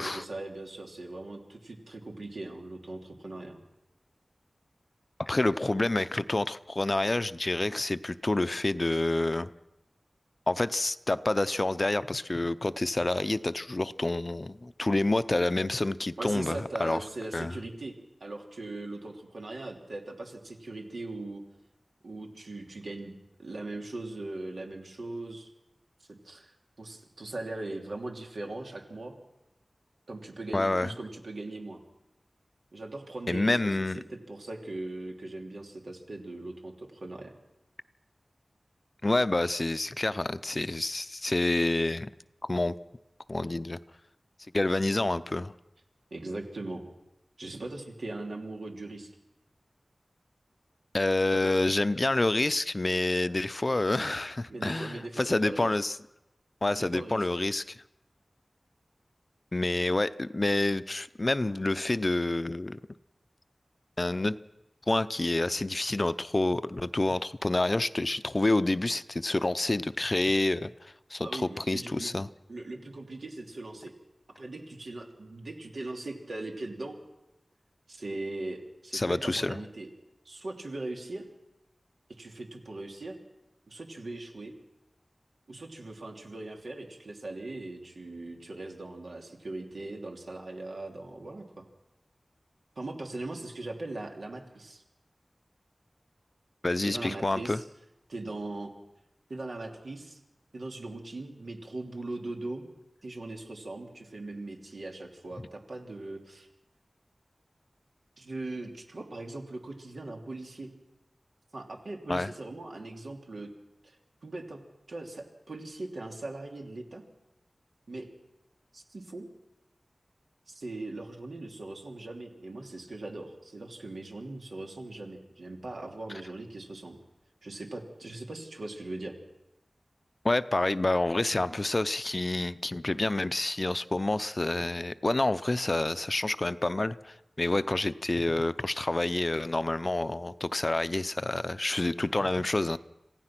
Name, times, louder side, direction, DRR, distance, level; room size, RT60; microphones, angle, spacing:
voice 1, 0.0-3.6 16.2-17.9 18.2-21.4 22.0-23.1 23.4-25.5 26.1-26.5 26.8-29.1 30.1-31.8 32.7-37.3 46.1-46.8 47.4-49.1 51.3-51.5 54.5-55.7 56.7-57.3 71.2-72.1 72.5-73.9 74.4-77.0 77.9-79.9 80.2-81.2 82.2-83.2 83.7-84.5 85.5-91.6 92.8-94.8 96.8-97.6 98.1-98.7 99.3-100.2 100.5-102.6 103.0-106.5 108.2-110.7 111.5-113.5 113.8-114.0 114.2-114.6 114.9-117.0 117.9-118.1 118.7-119.2 120.5-127.0 127.4-129.1, right 2 dB, 80° right, 2 dB, 3.1 m, -40 dB
voice 2, 5.2-9.5 10.5-17.0 17.3-17.5 30.5-30.9 33.3-34.0 39.0-42.1 42.4-42.8 43.3-43.8 44.5-45.5 50.9-56.0 56.6-57.8 59.5-62.8 64.0-64.3 64.9-72.3 78.9-79.6 96.6-97.6 112.1-112.3 130.2-142.8, left 2 dB, 40° left, 14 dB, 0.6 m, -28 dB
27.0 x 16.0 x 6.0 m, 0.93 s
wide cardioid pair, 70°, 0 cm